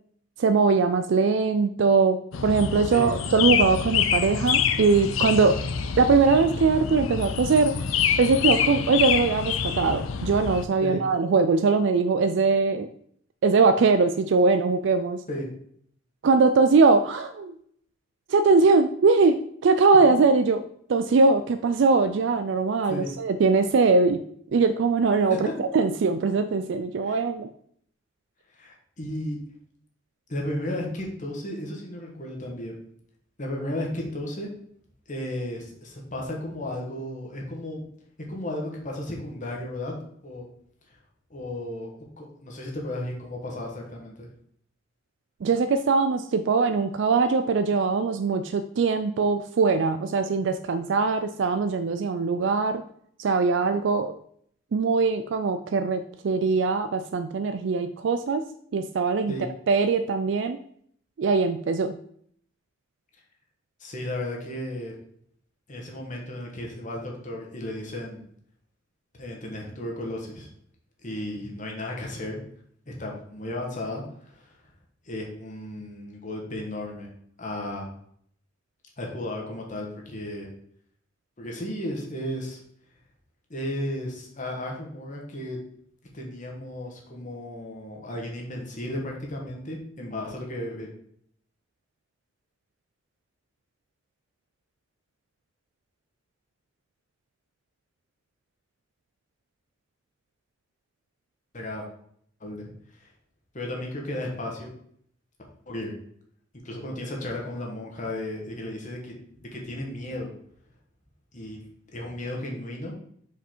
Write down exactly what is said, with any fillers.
se movía más lento. Por ejemplo, yo solo jugaba con mi pareja y cuando la primera vez que Arthur empezó a toser, él se quedó como, oye, ya me lo había rescatado. Yo no sabía Sí, nada del juego, él solo me dijo, es de, es de vaqueros, y yo, bueno, juguemos. sí. Cuando tosió, ¡mucha atención! Mire, ¿qué acabo de hacer? Y yo, tosió, ¿qué pasó? Ya, normal, no Sí. sé, tiene sed. Y, y él como, no, no, presta atención, presta atención. Y yo, bueno, Y la primera vez que tose, eso sí lo recuerdo también. La primera vez que tose, eh, s- s- pasa como algo, es como, es como algo que pasa secundario, ¿verdad? O, o, o co- no sé si te acuerdas bien cómo pasaba exactamente. yo sé que estábamos tipo en un caballo, pero llevábamos mucho tiempo fuera, o sea, sin descansar, estábamos yendo hacia un lugar, o sea, había algo muy como que requería bastante energía y cosas, y estaba la Sí, intemperie también, y ahí empezó. sí, la verdad que en ese momento en el que se va al doctor y le dicen, eh, tenés tuberculosis y no hay nada que hacer, está muy avanzada, es un golpe enorme a, al jugador como tal, porque, porque sí, es, es, es, ha- hay rumores que teníamos como alguien invencible prácticamente en base a lo que era hable. Pero también creo que da espacio a morir. Incluso cuando tiene esa charla con la monja de, de que le dice de que, de que tiene miedo y es un miedo genuino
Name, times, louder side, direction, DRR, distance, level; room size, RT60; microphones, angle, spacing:
voice 1, 0.4-5.6 6.0-7.9 8.2-12.9 13.4-15.2 16.2-17.6 18.3-20.6 20.9-24.2 24.5-27.5 45.4-52.8 53.2-54.1 54.7-58.4 58.7-59.3 59.7-60.6 61.2-62.0, right 4 dB, 65° right, 9 dB, 0.4 m, -21 dB
sound 1, 2.3-10.7, left 7 dB, 90° left, 0.5 m, -26 dB
voice 2, 28.5-29.4 30.3-32.8 33.4-34.5 35.1-37.8 38.3-39.9 40.2-40.5 41.3-44.3 59.3-59.4 63.8-64.9 65.7-68.2 69.2-70.5 71.0-72.4 72.9-74.6 75.0-77.1 77.4-77.9 79.0-80.5 81.4-82.6 83.5-85.6 86.1-90.9 101.5-101.9 102.4-102.7 103.0-103.1 103.5-104.7 105.7-105.9 106.6-109.1 109.4-110.3 111.3-111.6 111.9-112.9, left 1 dB, 40° left, -1 dB, 1.3 m, -34 dB
5.4 x 5.1 x 4.4 m, 0.65 s
head